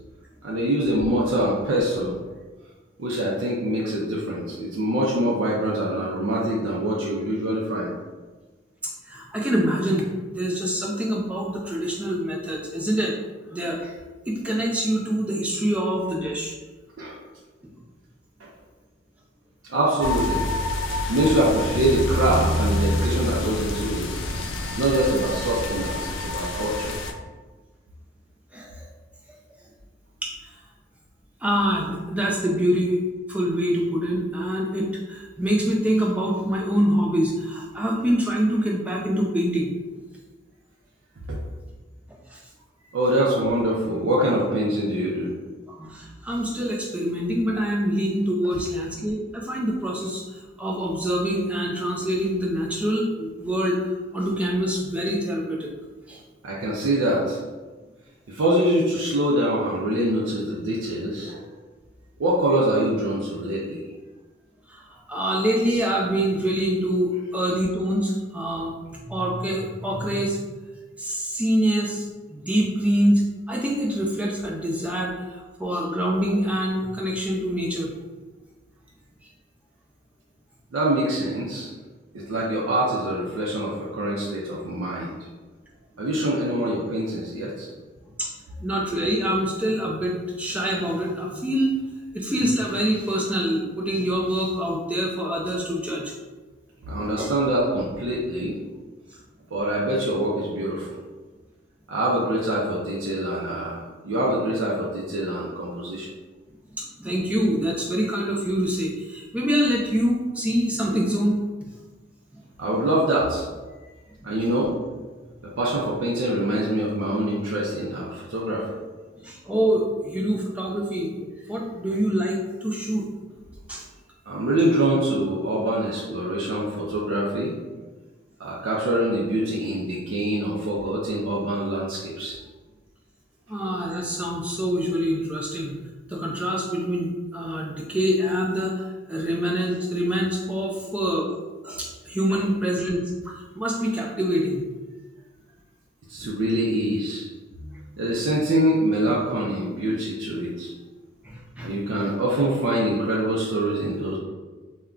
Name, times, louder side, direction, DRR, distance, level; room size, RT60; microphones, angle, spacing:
voice 1, 0.4-2.1 3.0-7.9 17.0-17.2 18.4-18.5 19.7-20.4 21.1-24.2 24.7-27.0 41.3-41.4 42.9-45.3 56.4-57.4 58.3-61.5 62.2-63.8 80.7-81.7 82.1-85.1 86.0-87.7 96.9-98.6 99.5-101.0 101.9-106.1 112.6-113.4 114.2-114.7 115.4-118.7 124.3-127.5 128.4-132.4 146.1-147.3 147.6-150.7 151.6-154.2, right 1 dB, 85° right, -5 dB, 0.4 m, -24 dB
voice 2, 8.8-13.2 13.5-13.9 14.3-16.5 28.5-28.8 30.2-30.3 31.4-33.0 33.3-39.7 42.3-42.4 45.7-50.2 50.6-53.8 54.1-55.7 56.1-56.2 64.7-70.5 71.0-77.9 88.2-88.3 88.6-91.7 92.1-96.1 96.9-97.3 106.8-111.4 114.2-114.3 119.2-123.1 123.7-123.8 133.5-135.8 136.1-138.8 139.1-141.3 141.6-144.6 146.2-146.3 151.2-151.7, equal, 5° right, -2 dB, 0.3 m, -25 dB
sound 1, 20.0-27.1, left 1 dB, 75° left, 0.3 m, -27 dB
2.3 x 2.1 x 3.6 m, 1.3 s
head